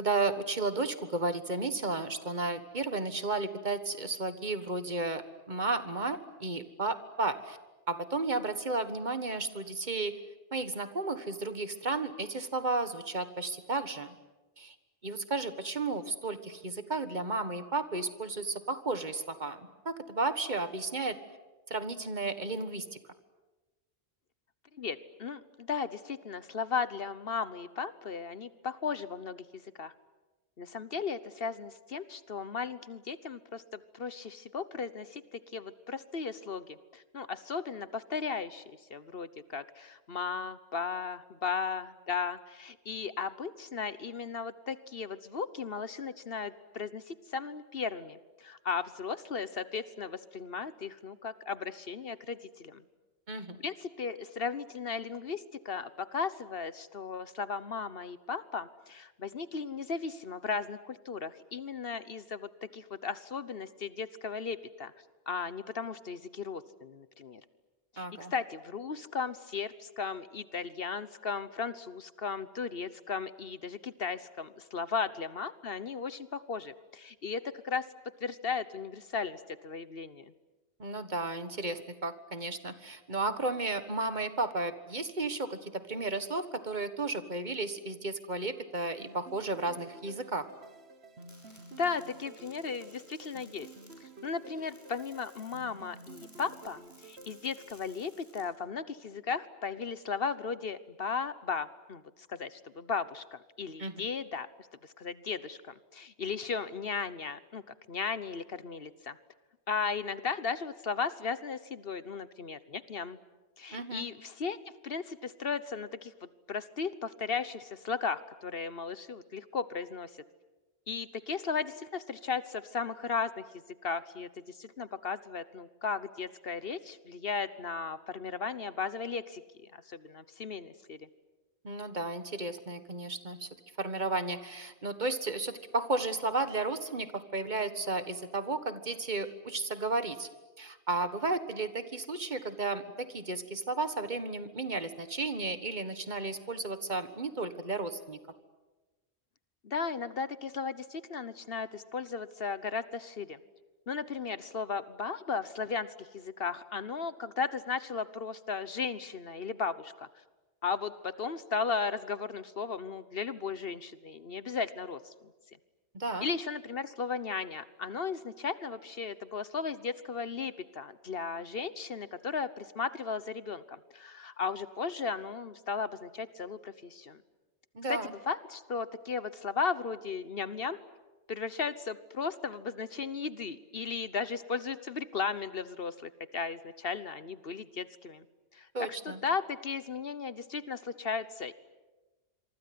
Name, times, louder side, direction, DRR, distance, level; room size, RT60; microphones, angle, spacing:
voice 1, 0.0-7.6 7.9-10.1 10.5-14.1 14.6-14.7 15.0-19.6 19.8-21.2 21.7-22.9 53.3-53.6 68.0-68.3 80.8-90.5 103.8-104.0 113.7-114.1 131.6-133.5 133.8-140.3 140.6-148.2 165.9-166.3 177.7-178.1 188.7-189.2, right 3 dB, 45° right, 11 dB, 1.7 m, -33 dB
voice 2, 24.7-29.9 30.6-38.6 38.9-52.8 53.6-64.9 65.3-67.4 67.9-77.9 78.2-80.3 91.8-93.7 94.0-104.5 104.8-109.2 109.7-113.2 113.6-120.2 120.9-123.4 123.8-129.4 129.7-131.0 149.6-153.4 153.9-160.1 160.6-165.1 166.2-177.2 177.9-180.8 181.3-188.2 188.5-191.5, left 5 dB, 60° left, 15 dB, 1.3 m, -36 dB
sound 1, 89.0-97.7, right 3 dB, 75° right, 1.8 m, -51 dB
sound 2, 91.2-98.4, equal, 15° left, 6.6 m, -60 dB
26.5 x 23.5 x 9.5 m, 1.1 s
omnidirectional pair, 1.1 m